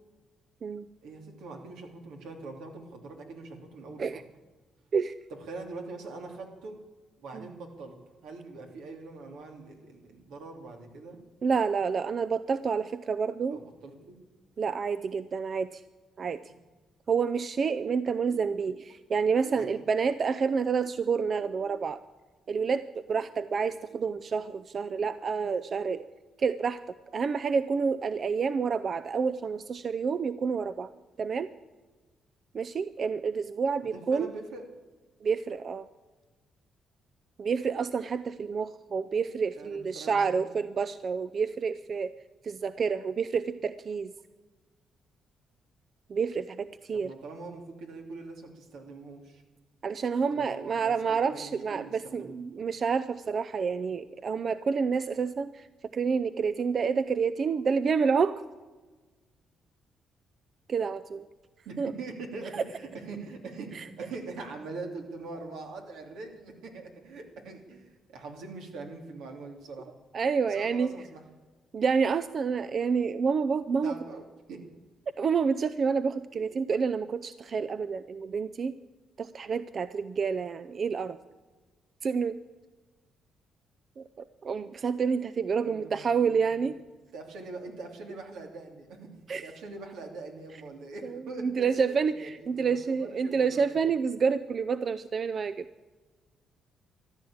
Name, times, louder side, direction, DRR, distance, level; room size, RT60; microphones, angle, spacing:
voice 1, 1.0-4.2 5.5-6.8 7.2-11.2 13.5-14.2 16.5-16.6 19.6-19.8 33.8-34.6 39.5-40.4 46.9-49.4 50.3-52.3 61.6-69.9 70.5-71.2 73.8-74.2 74.5-74.6 76.4-76.5 85.6-86.7 87.1-89.1 89.4-93.9, right 3 dB, 85° right, 2 dB, 2.9 m, -43 dB
voice 2, 11.4-13.6 14.6-15.8 16.2-16.4 17.1-22.0 22.5-26.0 26.4-26.8 27.1-30.9 31.2-31.5 32.5-34.3 35.2-35.8 37.4-42.1 42.4-44.1 46.1-47.1 49.8-55.7 55.9-58.4 60.7-61.3 61.8-61.9 63.7-63.9 70.1-70.9 71.7-73.9 75.2-78.7 79.2-81.2 82.0-82.4 84.0-84.1 84.4-86.7 89.3-89.5 91.0-95.7, right 5 dB, 45° right, 13 dB, 0.5 m, -28 dB
14.5 x 11.5 x 8.7 m, 1.3 s
cardioid pair, 90°, 0 cm